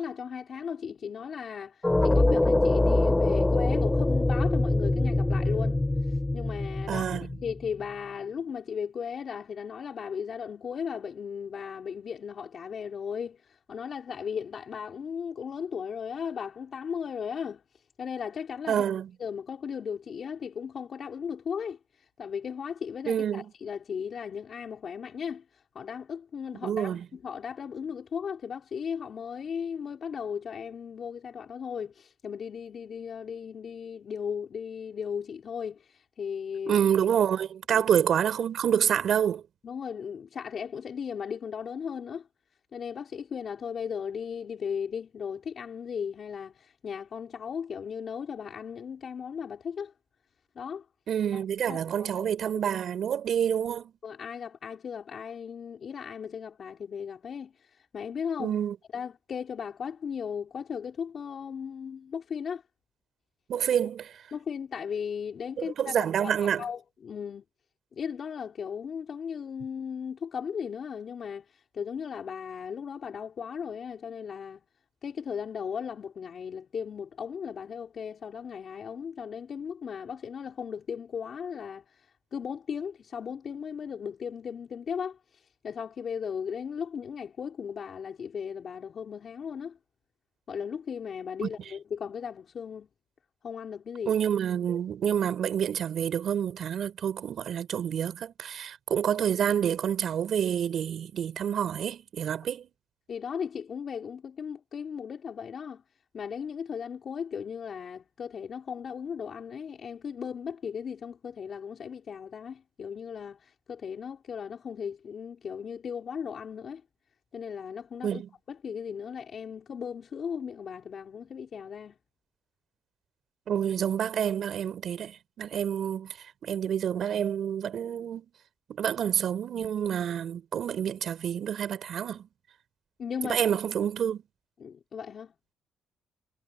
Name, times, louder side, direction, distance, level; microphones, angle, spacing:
voice 1, 0.0-5.8 6.3-17.6 18.0-18.8 19.2-21.8 22.2-36.8 37.7-37.9 39.6-42.3 42.7-49.9 50.6-50.8 51.3-52.3 54.0-58.6 58.9-62.6 64.3-66.3 66.6-67.4 67.9-74.6 75.0-89.8 90.5-92.9 93.4-94.1 103.1-105.8 106.1-116.8 117.3-118.2 118.5-122.0 133.0-133.4 134.6-135.5, left 7 dB, 50° left, 4.3 m, -36 dB
sound 1, 1.8-7.7, left 2 dB, 15° left, 6.4 m, -24 dB
voice 2, 6.9-7.3 18.7-19.1 23.1-23.5 26.6-27.0 36.7-39.4 51.1-53.9 58.4-58.7 63.5-64.1 65.6-66.6 91.4-91.5 94.1-102.7 118.0-118.3 123.5-126.1 126.4-128.3 128.7-132.3 133.2-134.2, right 9 dB, 65° right, 6.4 m, -28 dB
cardioid pair, 90°, 0 cm